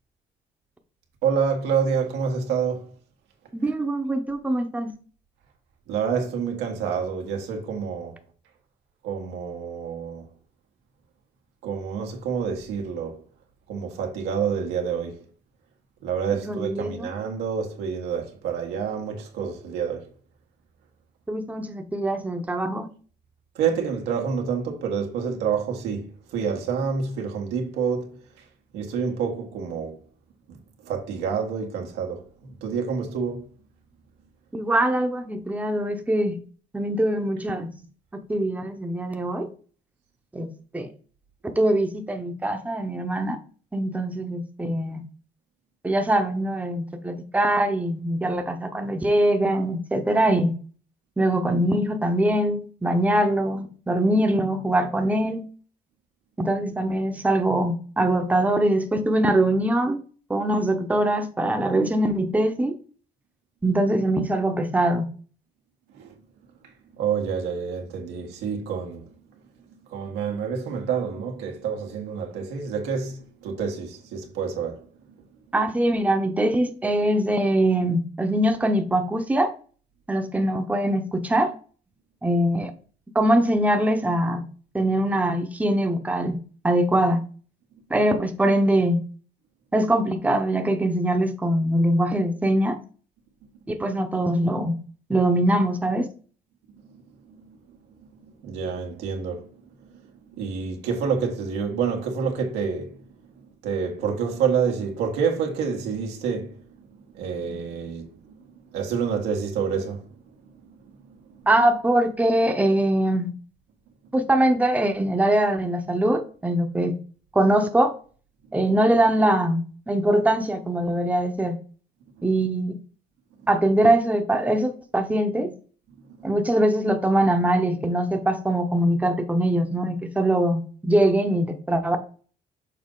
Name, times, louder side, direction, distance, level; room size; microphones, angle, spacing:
voice 1, 1.2-2.9 5.9-8.2 9.0-10.3 11.6-13.2 13.7-15.2 16.0-20.1 23.5-28.2 28.7-30.0 30.5-30.6 30.8-33.5 65.9-66.1 66.9-69.1 69.9-74.9 96.8-96.9 97.3-97.6 98.1-99.5 100.3-103.0 103.4-106.6 107.1-108.4 108.7-110.1 111.1-111.2 126.0-126.3, right 6 dB, 90° right, 1.6 m, -28 dB
voice 2, 3.5-4.9 16.3-17.1 21.3-22.9 34.5-36.4 36.7-37.7 38.3-39.5 40.3-40.5 40.7-40.9 41.6-43.4 43.7-45.0 45.8-50.5 51.2-55.4 56.4-60.0 60.3-62.7 63.6-65.1 75.5-79.5 80.1-81.5 82.2-82.7 83.1-84.4 84.7-86.4 86.6-87.2 87.9-89.0 89.7-92.8 93.7-94.7 95.1-96.1 107.5-107.6 111.5-113.3 114.1-116.9 117.3-117.9 118.5-121.6 122.2-122.8 123.5-125.5 126.2-132.0, right 1 dB, 10° right, 0.8 m, -22 dB
6.6 x 4.0 x 3.8 m
cardioid pair, 110°, 17 cm